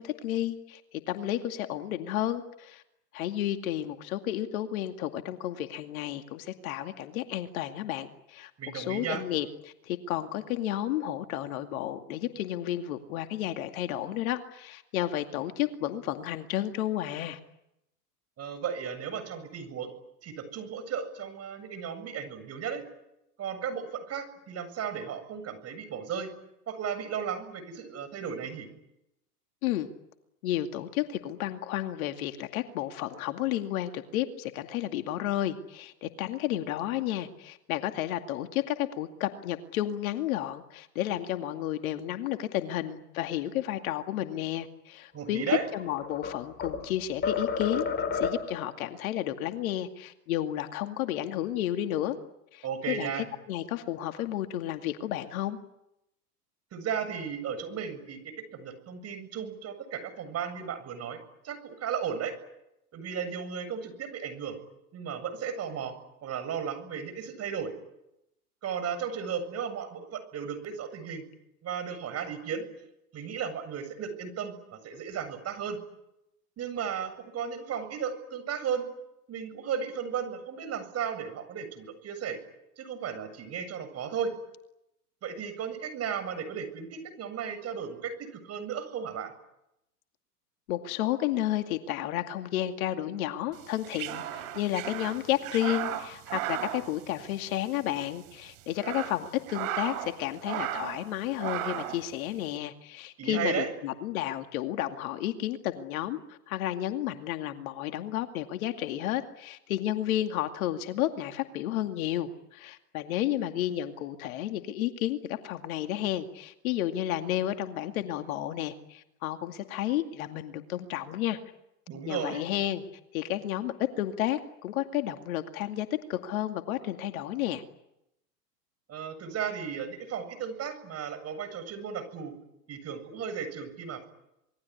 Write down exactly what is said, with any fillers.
thích nghi thì tâm lý cũng sẽ ổn định hơn. Hãy duy trì một số cái yếu tố quen thuộc ở trong công việc hàng ngày cũng sẽ tạo cái cảm giác an toàn á bạn. Mình Một đồng ý số nha. doanh nghiệp thì còn có cái nhóm hỗ trợ nội bộ để giúp cho nhân viên vượt qua cái giai đoạn thay đổi nữa đó. Nhờ vậy tổ chức vẫn vận hành trơn tru à. Ờ, vậy, à, nếu mà trong cái tình huống chỉ tập trung hỗ trợ trong, a, những cái nhóm bị ảnh hưởng nhiều nhất ấy, còn các bộ phận khác thì làm sao để họ không cảm thấy bị bỏ rơi hoặc là bị lo lắng về cái sự, ờ, thay đổi này nhỉ? Ừ. Nhiều tổ chức thì cũng băn khoăn về việc là các bộ phận không có liên quan trực tiếp sẽ cảm thấy là bị bỏ rơi. Để tránh cái điều đó á nha, bạn có thể là tổ chức các cái buổi cập nhật chung ngắn gọn để làm cho mọi người đều nắm được cái tình hình và hiểu cái vai trò của mình nè. Hợp lý Khuyến khích đấy. cho mọi bộ phận cùng chia sẻ cái ý kiến sẽ giúp cho họ cảm thấy là được lắng nghe, dù là không có bị ảnh hưởng nhiều đi nữa. OK Thế bạn nha. thấy cách này có phù hợp với môi trường làm việc của bạn không? Thực ra thì ở chỗ mình thì cái cách cập nhật thông tin chung cho tất cả các phòng ban như bạn vừa nói chắc cũng khá là ổn đấy. Bởi vì là nhiều người không trực tiếp bị ảnh hưởng nhưng mà vẫn sẽ tò mò hoặc là lo lắng về những cái sự thay đổi. Còn, à, trong trường hợp nếu mà mọi bộ phận đều được biết rõ tình hình và được hỏi han ý kiến, mình nghĩ là mọi người sẽ được yên tâm và sẽ dễ dàng hợp tác hơn. Nhưng mà cũng có những phòng ít hợp tương tác hơn, mình cũng hơi bị phân vân là không biết làm sao để họ có thể chủ động chia sẻ, chứ không phải là chỉ nghe cho nó có thôi. Vậy thì có những cách nào mà để có thể khuyến khích các nhóm này trao đổi một cách tích cực hơn nữa không hả bạn? Một số cái nơi thì tạo ra không gian trao đổi nhỏ, thân thiện như là cái nhóm chat riêng hoặc là các cái buổi cà phê sáng á bạn, để cho các cái phòng ít tương tác sẽ cảm thấy là thoải mái hơn khi mà chia sẻ nè. Ý Khi mà hay được đấy, lãnh đạo chủ động hỏi ý kiến từng nhóm hoặc là nhấn mạnh rằng là mọi đóng góp đều có giá trị hết thì nhân viên họ thường sẽ bớt ngại phát biểu hơn nhiều. Và nếu như mà ghi nhận cụ thể những cái ý kiến từ các phòng này đó hen, ví dụ như là nêu ở trong bản tin nội bộ nè, họ cũng sẽ thấy là mình được tôn trọng nha. đúng Nhờ rồi. vậy hen, thì các nhóm mà ít tương tác cũng có cái động lực tham gia tích cực hơn vào quá trình thay đổi nè. Ờ, thực ra thì, ờ, những cái phòng ít tương tác mà lại có vai trò chuyên môn đặc thù thì thường cũng hơi dè chừng khi mà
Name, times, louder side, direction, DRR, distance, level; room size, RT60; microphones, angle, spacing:
voice 1, 0.0-2.8 3.1-17.4 29.6-29.9 30.4-47.9 48.1-52.2 52.5-55.6 90.7-94.2 94.6-121.4 122.1-122.8 123.1-127.6, left 12 dB, 60° left, 7 dB, 2.4 m, -32 dB
voice 2, 8.6-9.2 18.4-19.9 20.2-22.8 23.4-26.3 26.7-28.7 45.1-45.6 52.6-53.3 56.7-62.4 62.9-64.6 64.9-67.7 68.6-71.2 71.6-72.7 73.1-75.8 76.6-78.8 79.3-82.4 82.8-84.3 85.2-89.3 103.2-103.7 121.9-122.4 128.9-132.3 132.7-134.1, right 7 dB, 30° right, 10 dB, 7.7 m, -35 dB
sound 1, 45.6-46.9 47.2-48.6, left 5 dB, 20° left, 5.0 m, -31 dB
sound 2, 93.6-97.7 97.9-98.1 98.6-100.2 100.4-101.0 101.4-102.0, right 12 dB, 55° right, 3.4 m, -35 dB
27.0 x 21.5 x 9.8 m, 0.85 s
hypercardioid pair, 105°, 48 cm